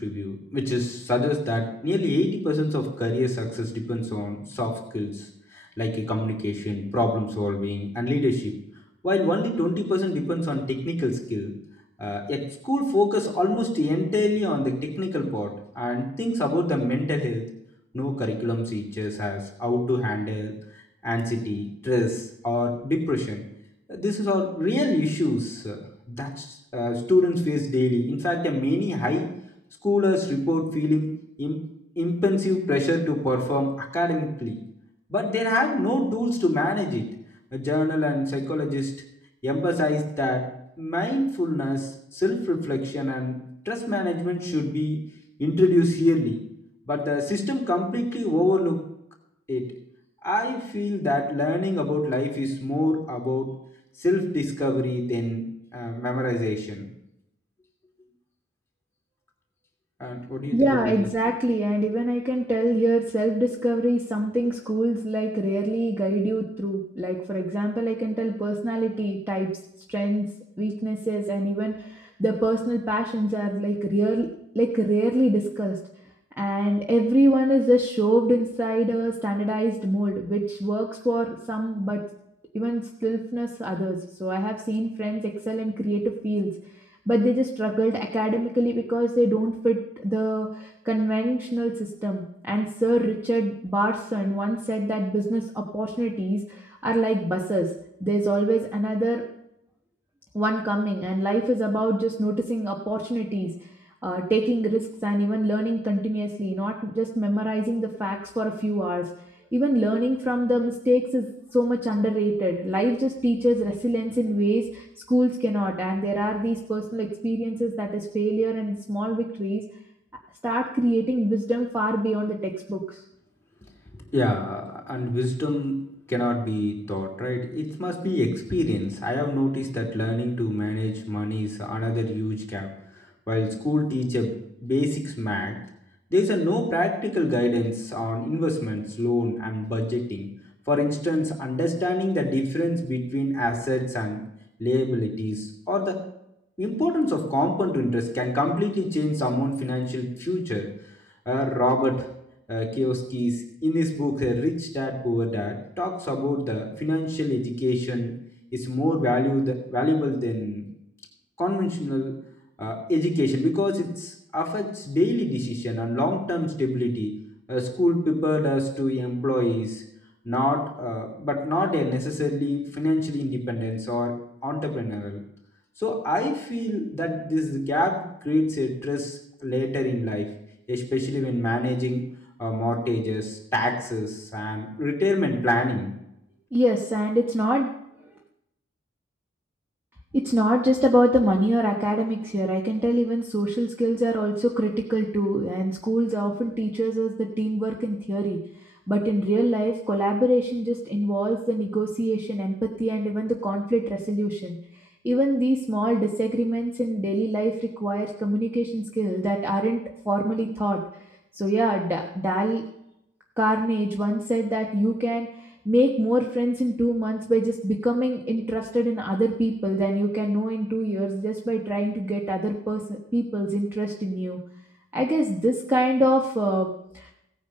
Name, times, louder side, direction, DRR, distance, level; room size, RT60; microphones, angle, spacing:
voice 1, 0.0-8.6 9.0-11.6 12.0-17.5 17.9-20.5 21.0-23.4 23.9-29.3 29.8-31.1 31.4-31.6 32.0-34.6 35.1-37.1 37.5-38.9 39.4-40.5 40.8-43.4 43.6-45.0 45.4-46.4 46.9-48.8 49.5-49.7 50.2-53.5 54.0-56.9 60.0-61.1 124.1-125.7 126.1-132.7 133.3-135.6 136.1-140.3 140.7-144.2 144.6-146.0 146.6-150.7 151.2-152.1 152.5-158.1 158.5-160.6 161.4-162.2 162.6-167.1 167.5-169.8 170.2-174.2 174.4-175.2 175.8-180.3 180.7-182.1 182.4-185.9, left 1 dB, 15° left, -1 dB, 2.9 m, -25 dB
voice 2, 60.5-69.5 69.9-70.3 70.6-74.3 74.5-75.8 76.4-82.0 82.5-86.5 87.1-97.7 98.0-99.2 100.3-103.5 104.0-109.1 109.5-111.3 111.5-119.6 120.4-123.0 186.5-187.7 190.1-198.4 198.6-204.6 205.0-210.8 211.3-212.6 213.4-224.4 224.9-227.1, right 1 dB, 10° right, 0 dB, 1.2 m, -24 dB
16.5 x 9.3 x 5.5 m, 0.79 s
head